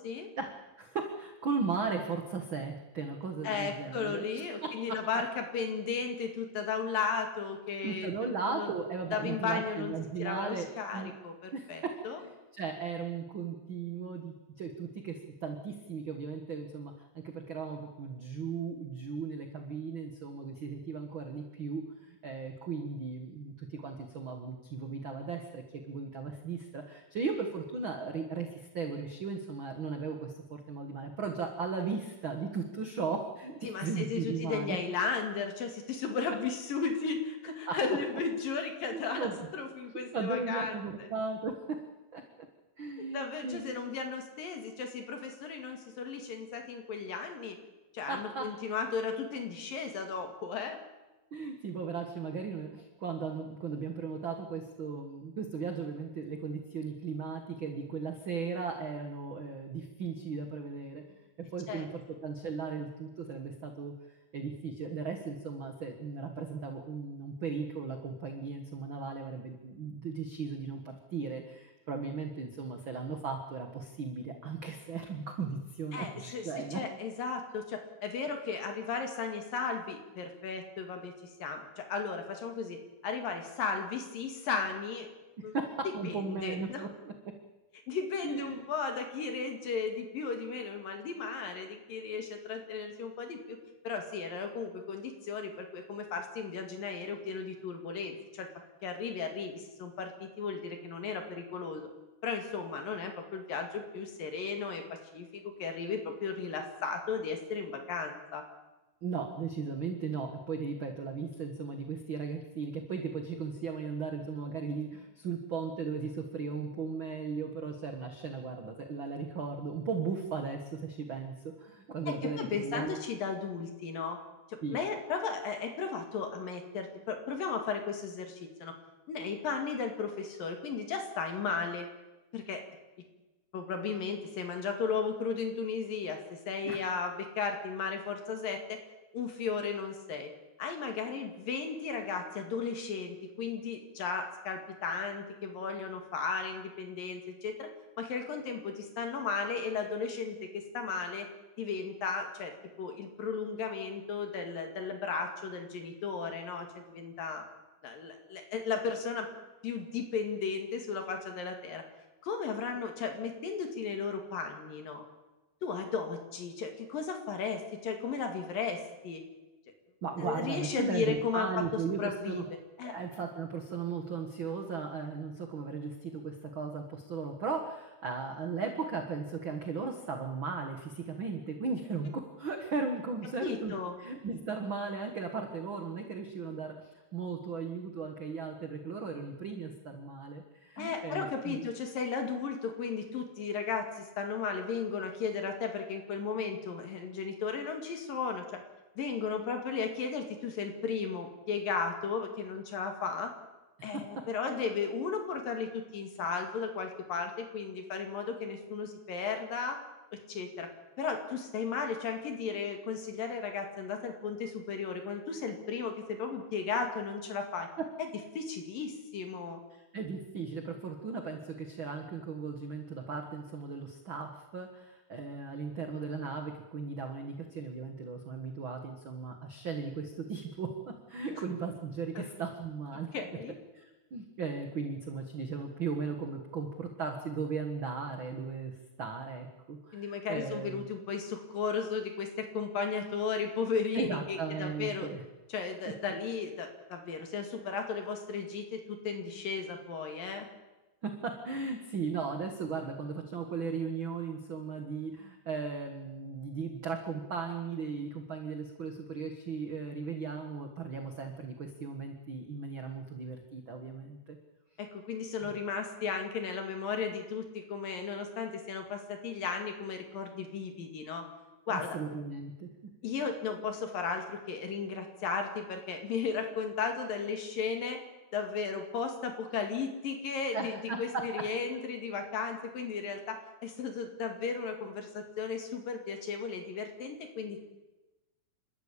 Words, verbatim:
Sì. Col mare forza sette, una cosa del Eccolo genere. lì, quindi la barca pendente tutta da un lato Tutta che da un lato e vabbè andava in bagno e non si tirava lo immaginare scarico, perfetto. ceh era un continuo di cioè tutti che s tantissimi che ovviamente insomma, anche perché eravamo proprio giù, giù nelle cabine insomma, che si sentiva ancora di più, ehm, quindi, mhmm, tutti quanti insomma, vom chi vomitava a destra e chi vomitava a sinistra. Cioè io per fortuna ri resistevo, riuscivo insomma non avevo questo forte mal di mare, però già alla vista di tutto ciò Sì, ti ma siete venivi tutti degli male. Highlander, cioè siete sopravvissuti alle peggiori catastrofi in queste vacanze. Davve cioè se non vi hanno stesi, cioè se i professori non si son licenziati in quegli anni, cioè hanno continuato era tutto in discesa dopo, eh. Sì, poveracci, magari noi quando hanno quando abbiam prenotato questo questo viaggio ovviamente le condizioni climatiche di quella sera erano, ehm, difficili da prevedere e Eh poi quindi forse certo. cancellare il tutto sarebbe stato, ehm, difficile. Del resto insomma se, mhmm, rappresentava un un pericolo la compagnia insomma navale avrebbe, mhmm, d deciso di non partire. Probabilmente insomma se l'hanno fatto era possibile, anche se ero in condizione Eh, se se oscena. cioè esatto, cioè è vero che arrivare sani e salvi, perfetto e vabbè ci siamo. Cioè allora facciamo così, arrivare salvi sì, sani, mhmm, Un po' dipende, meno. no, dipende un po' da chi regge di più o di meno il mal di mare, di chi riesce a trattenersi un po' di più, però sì, erano comunque condizioni per cui è come farsi un viaggio in aereo pieno di turbolenze, cioè il fatto che arrivi, arrivi, se son partiti vuol dire che non era pericoloso, però insomma non è proprio il viaggio più sereno e pacifico che arrivi proprio rilassato di essere in vacanza. No, decisamente no. E poi ti ripeto, la vista insomma di questi ragazzini che poi tipo ci consigliavano di andare insomma magari lì sul ponte dove si soffriva un po' meglio, però c'era una scena guarda, se la la ricordo, un po' buffa adesso se ci penso, quando Eh, che poi ovviamente pensandoci da adulti, no, cioè Sì. me prova hai hai provato a metterti pro proviamo a fare questo esercizio, no, nei panni del professore, quindi già stai male, perché i probabilmente se hai mangiato l'uovo crudo in Tunisia, se sei a beccarti il mare forza sette, un fiore non sei. Hai magari venti ragazzi adolescenti, quindi già scalpitanti, che vogliono fare indipendenza, eccetera, ma che al contempo ti stanno male e l'adolescente che sta male diventa cioè tipo il prolungamento del del braccio del genitore, no, cioè diventa la l le la persona più dipendente sulla faccia della terra. Come avranno cioè mettendoti nei loro panni, no, tu ad oggi, cioè che cosa faresti? Cioè come la vivresti? Cioè, Ma uhm, guarda, riesci a metterebbe dire il come han fatto a panico. Io che sono sopravvive eh, eh. infatti una persona molto ansiosa, ehm, non so come avrei gestito questa cosa al posto loro, però a all'epoca penso che anche loro stavano male fisicamente, quindi era un co era un concerto di Capito? di star male anche da parte loro, non è che riuscivano a dar molto aiuto anche agli altri, perché loro erano i primi a star male. Eh, però ho Ehm, capito, quindi cioè sei l'adulto, quindi tutti i ragazzi stanno male, vengono a chiedere a te perché in quel momento, eh, i genitori non ci sono, cioè vengono proprio lì a chiederti, tu sei il primo piegato che non ce la fa, eh, però deve uno portarli tutti in salvo da qualche parte, quindi fare in modo che nessuno si perda, eccetera. Però tu stai male, cioè anche dire consigliare ai ragazzi: "Andate al ponte superiore", quando tu sei il primo che sei proprio piegato e non ce la fai, è difficilissimo. È difficile, per fortuna penso che c'era anche un coinvolgimento da parte insomma dello staff, ehm, all'interno della nave che quindi davano indicazioni, ovviamente loro sono abituati insomma a scene di questo tipo con i passeggeri che stavano male. Okay. Ehm, quindi insomma ci dicevano più o meno come comportarsi, dove andare, dove stare, ecco. Quindi magari son venuti Ehm un po' in soccorso di questi accompagnatori poverini che che davvero Esattamente. cioè da da lì da davvero se han superato le vostre gite tutte in discesa poi, eh. Sì, no, adesso guarda quando facciamo quelle riunioni insomma di ehm, di di tra compagni, dei compagni delle scuole superiori ci, ehm, rivediamo, parliamo sempre di questi momenti in maniera molto divertita ovviamente. Ecco, quindi sono rimasti anche nella memoria di tutti come nonostante siano passati gli anni, come ricordi vividi, no. Guarda Assolutamente. io non posso far altro che ringraziarti perché mi hai raccontato delle scene davvero post apocalittiche di di questi rientri di vacanze, quindi in realtà è stato davvero una conversazione super piacevole e divertente, quindi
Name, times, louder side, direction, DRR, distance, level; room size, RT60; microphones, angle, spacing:
voice 1, 0.4-4.3 4.6-5.2 6.0-6.1 7.8-10.7 10.9-11.1 11.5-34.8 37.7-37.8 38.9-39.5 39.9-41.8 42.1-42.2 42.8-43.7 48.1-48.5 51.3-61.0 61.5-63.9 64.3-70.8 71.1-76.8 85.4-87.3 88.2-88.7 109.0-121.3 121.6-123.0 124.6-124.8 136.6-136.8 170.0-172.4 172.8-183.7 184.0-191.7 203.9-204.0 217.8-217.9 219.7-233.1 233.7-233.8 234.1-238.7 239.0-240.8 243.9-245.2 251.0-264.4 265.4-265.5 271.7-272.7 280.5-281.2, right 5 dB, 50° right, 4 dB, 1.5 m, -37 dB
voice 2, 3.4-8.7 9.1-9.9 10.2-12.2 33.6-40.8 43.1-47.6 47.9-50.8 61.7-62.2 75.9-81.1 81.4-85.1 85.4-85.5 86.1-86.9 87.9-93.6 93.8-98.5 98.8-101.9 102.2-108.4 122.1-124.2 124.5-128.8 129.1-131.9 132.3-132.6 133.5-138.8 139.1-140.3 140.6-147.7 148.0-151.3 151.6-152.5 152.8-157.4 157.8-159.3 159.6-161.8 162.2-165.0 165.6-169.2 170.2-171.6 172.0-172.5 172.8-172.9 183.4-184.0 190.8-198.4 199.0-203.3 203.8-209.8 210.3-210.7 211.0-217.7 218.0-218.1 218.3-219.6 231.3-231.4 232.2-232.3 233.1-233.6 239.9-245.1 245.5-250.5 264.8-271.3 271.7-272.0 273.0-278.0 278.3-287.6, left 5 dB, 60° left, 5 dB, 3.6 m, -35 dB
28.5 x 13.5 x 8.7 m, 1.1 s
omnidirectional pair, 4.7 m